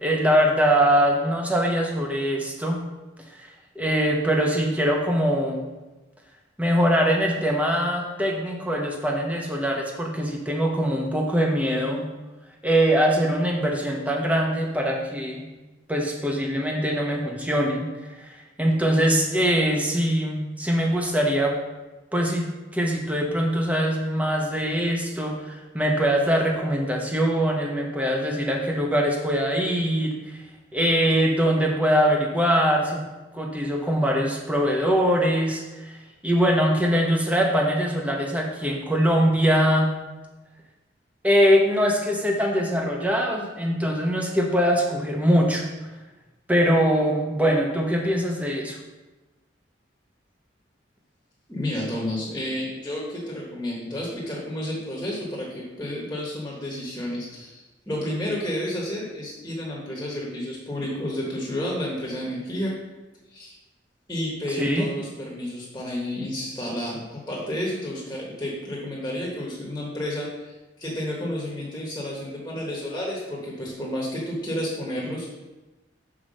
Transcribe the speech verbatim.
Eh, la verdad no sabía sobre esto, eh, pero sí quiero como mejorar en el tema técnico de los paneles solares porque sí tengo como un poco de miedo eh, a hacer una inversión tan grande para que pues posiblemente no me funcione. Entonces eh, sí, sí me gustaría pues sí, que si tú de pronto sabes más de esto, me puedas dar recomendaciones, me puedas decir a qué lugares pueda ir, eh, dónde pueda averiguar, si cotizo con varios proveedores. Y bueno, aunque la industria de paneles solares aquí en Colombia eh, no es que esté tan desarrollada, entonces no es que pueda escoger mucho. Pero bueno, ¿tú qué piensas de eso? Mira, Tomás, eh, yo que te recomiendo, te voy a explicar cómo es el proceso para que pue- puedas tomar decisiones. Lo primero que debes hacer es ir a la empresa de servicios públicos de tu ciudad, la empresa de energía, y pedir todos los Sí, permisos para instalar. Aparte de esto, busca- te recomendaría que busques una empresa que tenga conocimiento de instalación de paneles solares, porque pues por más que tú quieras ponerlos,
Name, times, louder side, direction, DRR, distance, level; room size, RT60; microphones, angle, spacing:
voice 1, 0.0-2.8 3.8-5.7 6.6-12.0 12.6-15.4 15.9-17.9 18.2-18.3 18.6-21.5 22.1-22.5 22.7-30.1 30.7-33.0 33.3-35.9 36.2-39.9 41.2-45.6 46.5-48.8 64.6-64.9, equal, 10° right, 0 dB, 0.9 m, -22 dB
voice 2, 51.5-62.7 63.3-63.6 64.1-75.4, left 1 dB, 15° left, -4 dB, 1.4 m, -31 dB
5.9 x 4.7 x 6.4 m, 1.1 s
head